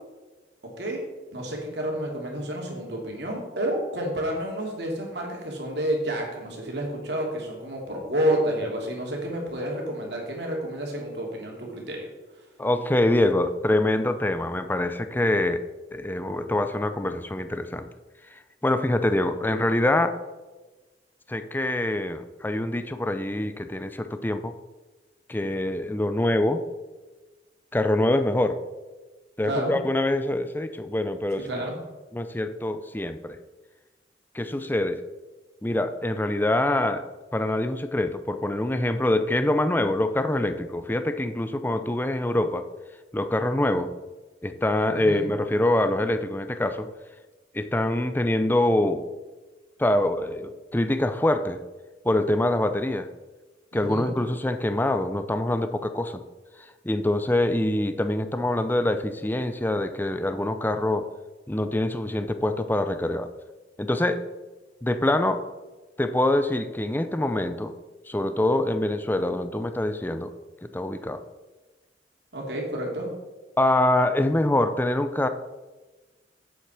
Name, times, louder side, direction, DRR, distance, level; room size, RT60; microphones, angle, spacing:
voice 1, 1.3-12.1 19.5-19.6 29.4-29.7 31.4-31.8 45.0-45.2 53.7-54.1 72.3-73.1, right 1 dB, 65° right, -1 dB, 2.8 m, -30 dB
voice 2, 12.6-15.6 15.9-17.9 18.6-20.2 21.3-24.5 25.3-26.6 27.7-28.6 29.4-31.7 32.1-33.4 34.3-35.0 35.6-37.0 37.3-42.6 43.1-43.9 44.4-46.9 47.5-49.1 49.8-51.6 52.0-53.1 53.7-56.2 56.8-61.1 61.5-63.3 63.8-64.2 64.8-65.4 66.0-67.7 68.1-70.3 70.6-71.2 73.6-75.3, left 1 dB, 10° left, 9 dB, 0.5 m, -25 dB
8.1 x 7.3 x 6.2 m, 1.2 s
head